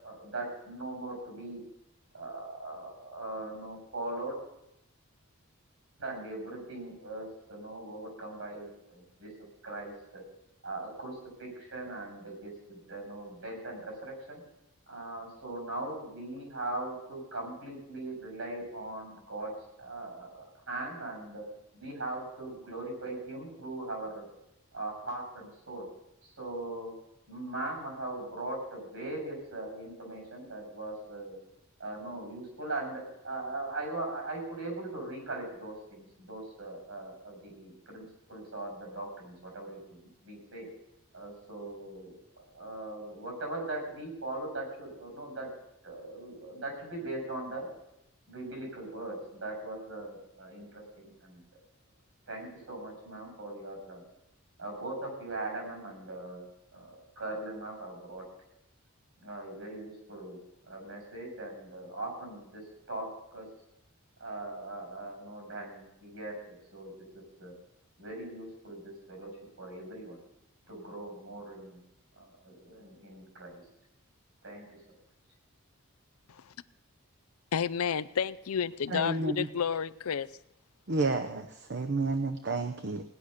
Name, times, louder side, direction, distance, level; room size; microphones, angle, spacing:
voice 1, 0.0-1.6 2.1-4.3 6.0-9.3 9.6-10.2 10.6-14.4 14.9-21.4 21.7-24.3 24.7-25.9 26.2-26.9 27.3-31.4 31.8-40.7 41.1-45.5 45.8-47.7 48.3-51.4 52.3-54.0 54.6-58.3 59.2-60.4 60.6-63.5 64.2-67.5 68.0-70.2 70.7-71.8 72.2-73.6 74.4-74.8, right 2 dB, 65° right, 6.4 m, -40 dB
voice 2, 77.5-80.3, left 7 dB, 85° left, 0.5 m, -31 dB
voice 3, 78.9-79.5 80.9-83.0, right 3 dB, 50° right, 0.7 m, -30 dB
18.5 x 9.9 x 6.5 m
head